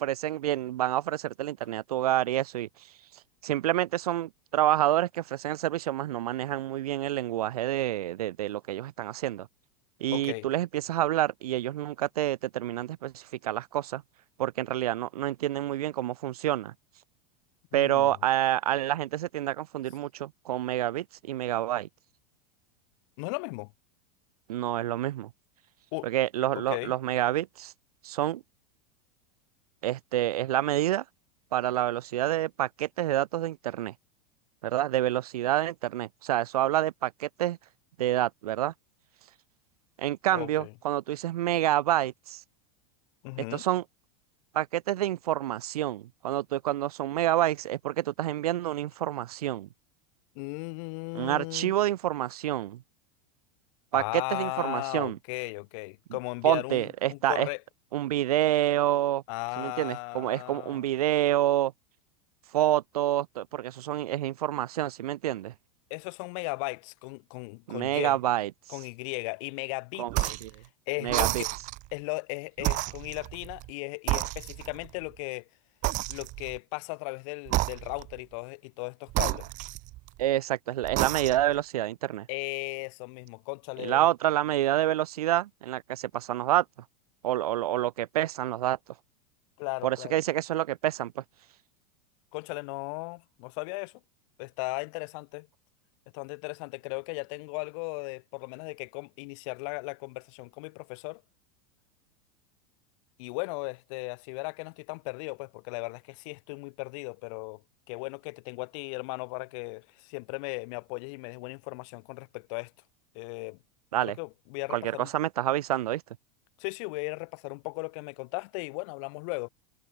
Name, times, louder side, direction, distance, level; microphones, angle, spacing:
voice 1, 0.0-2.7 3.4-9.5 10.0-14.0 14.4-16.7 17.7-21.9 24.5-25.3 26.0-27.7 28.0-28.4 29.8-31.0 31.5-33.9 34.6-37.6 38.0-38.7 40.0-42.4 43.5-43.8 44.5-49.7 51.1-52.8 53.9-55.2 56.4-57.5 57.9-59.2 59.6-61.7 62.5-65.5 67.7-68.5 70.0-70.5 71.0-71.4 80.2-82.3 83.8-86.6 87.2-88.8 89.8-91.2 113.9-114.2 114.7-116.0, right 13 dB, 90° right, 2.3 m, -28 dB
voice 2, 10.1-10.5 17.7-18.2 23.2-23.7 25.9-26.1 26.5-26.9 40.3-40.7 43.2-43.6 50.3-51.7 53.9-57.6 59.3-60.9 65.9-68.2 68.7-70.3 70.9-71.5 71.9-75.5 76.1-79.5 82.3-84.1 89.6-90.1 92.3-93.9 94.4-95.5 96.1-101.2 103.2-107.6 107.9-112.7 113.1-113.6 114.0-115.1 116.6-119.5, left 31 dB, 60° left, 4.6 m, -36 dB
sound 1, 70.1-70.5 71.1-71.9 72.6-73.7 74.1-74.9 75.8-76.6 77.5-78.2 79.1-80.2 80.8-81.6, right 19 dB, 45° right, 3.3 m, -30 dB
supercardioid pair, 140°, 19 cm